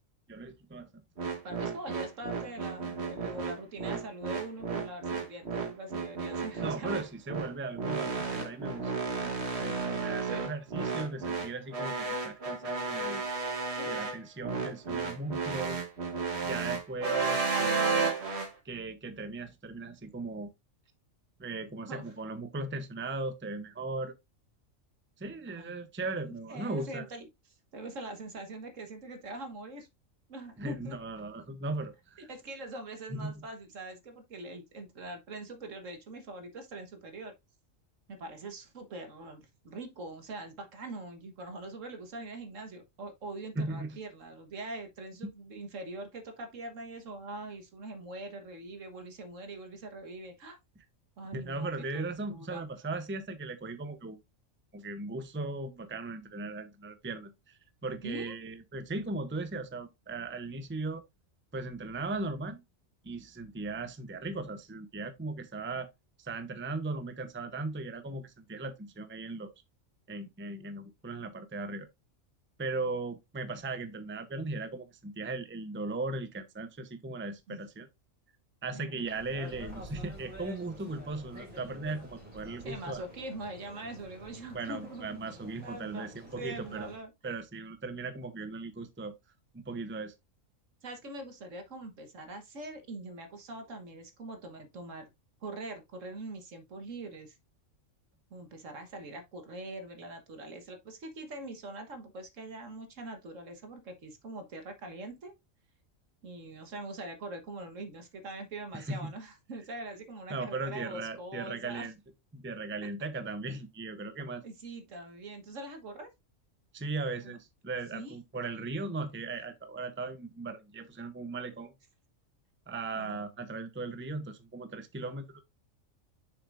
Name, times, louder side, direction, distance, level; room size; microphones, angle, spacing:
voice 1, 0.3-0.9 6.6-13.3 13.9-15.8 16.4-18.1 18.6-20.5 21.4-24.1 25.2-27.1 30.6-32.3 33.1-33.3 43.6-44.0 51.3-54.2 54.7-61.0 61.5-62.6 63.0-65.9 66.2-69.5 70.1-71.9 72.6-77.9 78.6-83.0 84.5-86.9 87.2-89.1 89.5-90.1 108.7-109.1 110.3-112.0 112.3-114.4 116.7-121.7 122.7-125.4, right 3 dB, 10° right, 0.6 m, -38 dB
sound 1, 1.2-18.5, right 4 dB, 55° right, 1.6 m, -33 dB
voice 2, 1.4-6.9 9.7-10.0 10.3-10.4 13.8-14.1 21.9-22.0 25.5-25.7 26.5-27.3 27.7-29.9 30.3-31.0 32.2-37.4 38.1-50.6 51.2-52.6 58.0-58.3 77.5-77.6 78.7-79.0 82.6-85.2 85.4-87.1 90.8-95.1 95.4-97.4 98.3-105.3 106.2-111.9 114.4-116.1 117.2-117.4 117.9-118.2 122.9-123.3, right 2 dB, 70° right, 1.7 m, -43 dB
sound 2, 79.0-87.0, equal, 40° right, 3.3 m, -48 dB
6.9 x 6.4 x 2.5 m
omnidirectional pair, 1.3 m